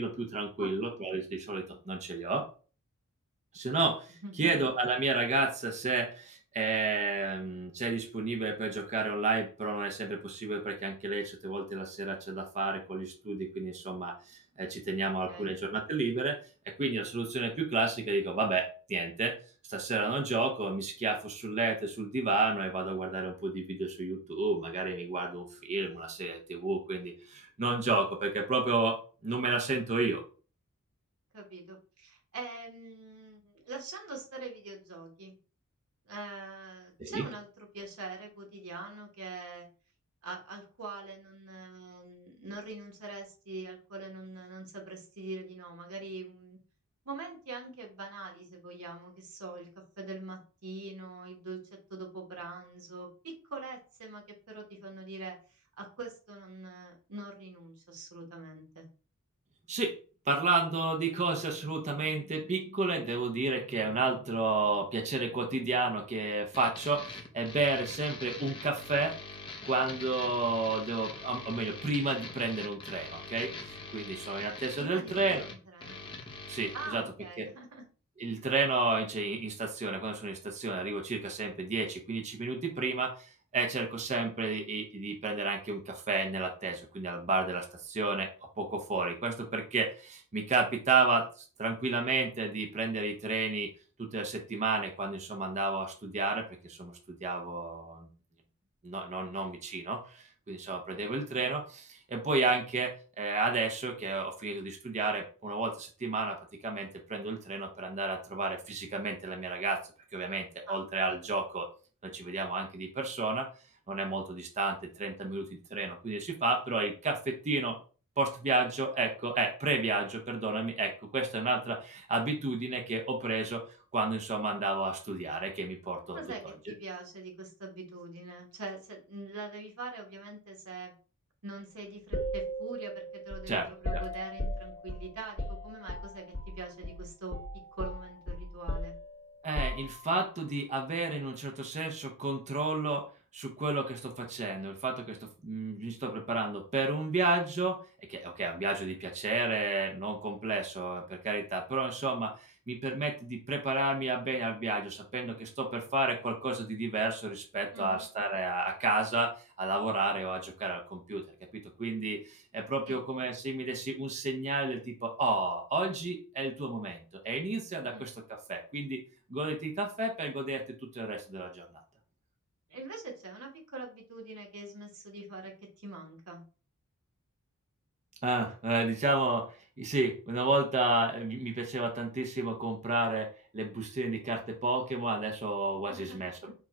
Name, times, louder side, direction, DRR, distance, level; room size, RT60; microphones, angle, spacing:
voice 1, 0.0-2.5 3.5-16.4 16.8-19.4 19.7-30.2 37.0-37.3 59.7-60.0 60.3-69.2 69.6-75.4 76.5-77.0 77.4-77.5 78.2-88.3 88.6-93.7 94.0-98.1 98.8-109.8 110.1-111.7 112.0-113.5 113.9-117.8 118.2-123.6 123.9-126.2 133.5-134.0 139.4-143.1 143.3-147.8 148.1-161.2 161.5-168.1 168.5-169.0 169.3-170.6 170.9-171.7 178.2-186.4, right 3 dB, 30° right, 2 dB, 0.6 m, -32 dB
voice 2, 4.2-4.6 15.3-15.5 31.3-35.4 36.1-39.7 40.2-46.6 47.0-49.7 50.0-51.6 51.9-55.3 55.8-58.9 74.8-76.0 76.7-77.8 100.9-101.0 110.7-110.8 126.1-130.9 131.4-136.2 136.5-137.4 137.7-138.9 157.7-158.1 162.9-163.0 167.8-168.1 172.7-175.5 175.8-176.4 185.9-186.5, right 3 dB, 90° right, 1 dB, 1.4 m, -44 dB
sound 1, 66.5-76.9, left 3 dB, 25° left, 0.7 m, -44 dB
sound 2, 132.1-136.6 136.8-137.0 137.3-140.3, equal, 55° left, 1.7 m, -37 dB
4.7 x 2.3 x 4.2 m, 0.37 s
head